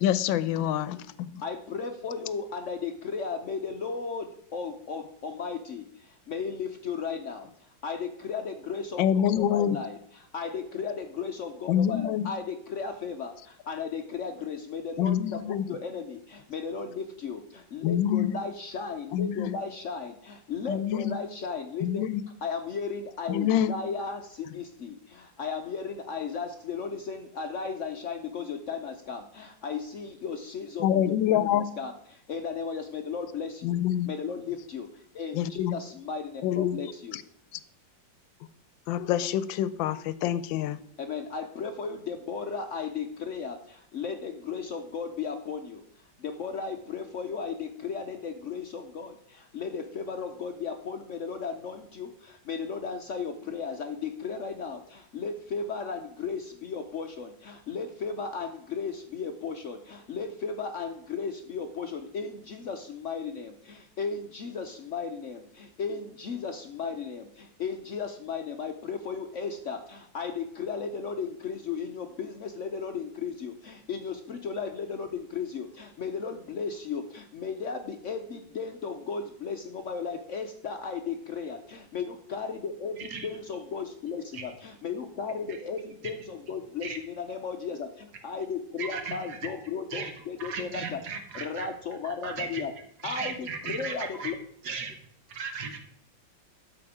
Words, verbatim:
Yes, sir, you are. I pray for you and I declare, may the Lord of, of Almighty, may He lift you right now. I declare the grace of Amen. God over your life. I declare the grace of God over your life. I declare favor and I declare grace. May the Lord disappoint your enemy. May the Lord lift you. Let your light shine. Let your light shine. Let your light shine. Listen, I am hearing Isaiah sixty. I am hearing Isaiah. The Lord is saying, arise and shine because your time has come. I see your season has come. In the name of Jesus, may the Lord bless you. May the Lord lift you. In Jesus' mighty name, God bless you. God bless you too, Prophet. Thank you. Amen. I pray for you, Deborah. I declare, let the grace of God be upon you. Deborah, I pray for you. I declare, let the grace of God, let the favor of God be upon you. May the Lord anoint you. May the Lord answer your prayers. I declare right now, let favor and grace be your portion. Let favor and grace be a portion. Let favor and grace be your portion. In Jesus' mighty name. In Jesus' mighty name. In Jesus' mighty name. In Jesus' mighty name. I pray for you, Esther. I declare, let the Lord increase you. In your business, let the Lord increase you. In your spiritual life, let the Lord increase you. May the Lord bless you. May there be evidence of God's blessing over your life. Esther, I declare, may you carry the evidence of God's blessing. May you carry the evidence of God's blessing in the name of Jesus. I declare, I declare the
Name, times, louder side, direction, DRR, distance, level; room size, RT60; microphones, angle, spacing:
voice 1, 0.0-1.4 9.0-9.8 11.7-12.3 15.0-15.7 17.8-18.4 19.1-19.6 20.7-21.1 21.8-22.2 23.3-23.7 30.8-31.6 33.6-34.1 35.3-35.7 36.4-36.8 37.1-37.2 37.5-37.6 38.9-40.8, left 10 dB, 85° left, 15 dB, 1.3 m, -26 dB
voice 2, 1.4-15.4 15.7-22.0 22.4-33.7 34.0-37.1 41.0-91.0 91.3-92.7 93.0-94.4, left 5 dB, 70° left, 6 dB, 0.7 m, -35 dB
voice 3, 88.8-89.4 89.9-90.1 90.4-91.7 92.0-92.6 93.0-94.3 94.6-95.0 95.3-95.8, right 5 dB, 60° right, 5 dB, 1.7 m, -36 dB
12.5 x 4.3 x 4.9 m, 0.72 s
omnidirectional pair, 2.1 m